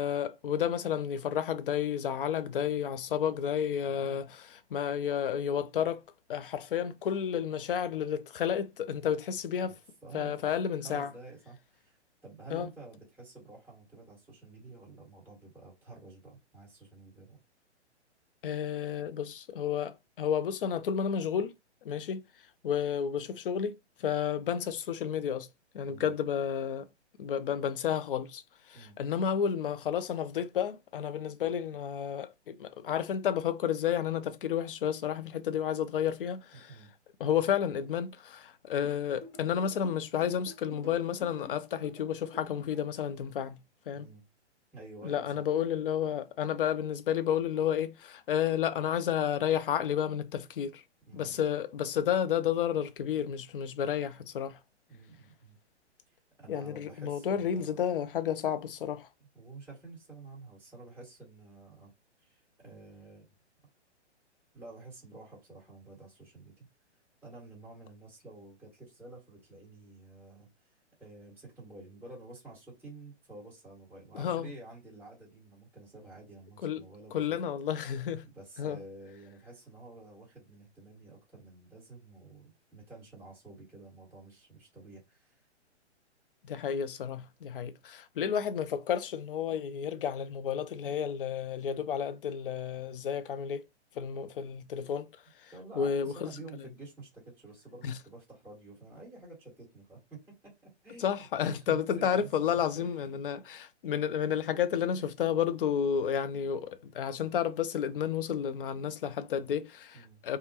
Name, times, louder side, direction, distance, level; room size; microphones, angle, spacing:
voice 1, 0.0-6.0 6.3-9.7 10.1-11.1 12.5-12.7 18.4-21.5 21.8-22.2 22.6-25.5 25.7-26.9 27.2-36.8 37.2-43.6 43.9-44.1 45.0-50.8 51.1-54.6 56.5-59.1 74.1-74.5 76.6-76.8 77.1-78.2 78.6-78.8 86.5-93.6 94.0-95.1 95.4-96.3 97.8-97.9 101.0-110.4, left 8 dB, 50° left, 0.5 m, -31 dB
voice 2, 3.8-4.2 9.6-9.7 10.0-10.3 10.8-12.0 12.2-17.4 25.9-26.1 28.7-29.0 36.5-36.9 43.9-44.2 44.7-45.4 51.1-51.4 54.9-55.6 56.1-57.8 59.3-61.9 62.2-63.3 64.5-66.7 67.2-70.7 71.0-77.3 78.2-85.4 95.5-103.0 109.9-110.2, right 3 dB, 5° right, 1.8 m, -50 dB
sound 1, 38.8-42.8, left 3 dB, 25° left, 1.2 m, -49 dB
3.4 x 2.2 x 2.8 m
figure-of-eight pair, 130°, 35 cm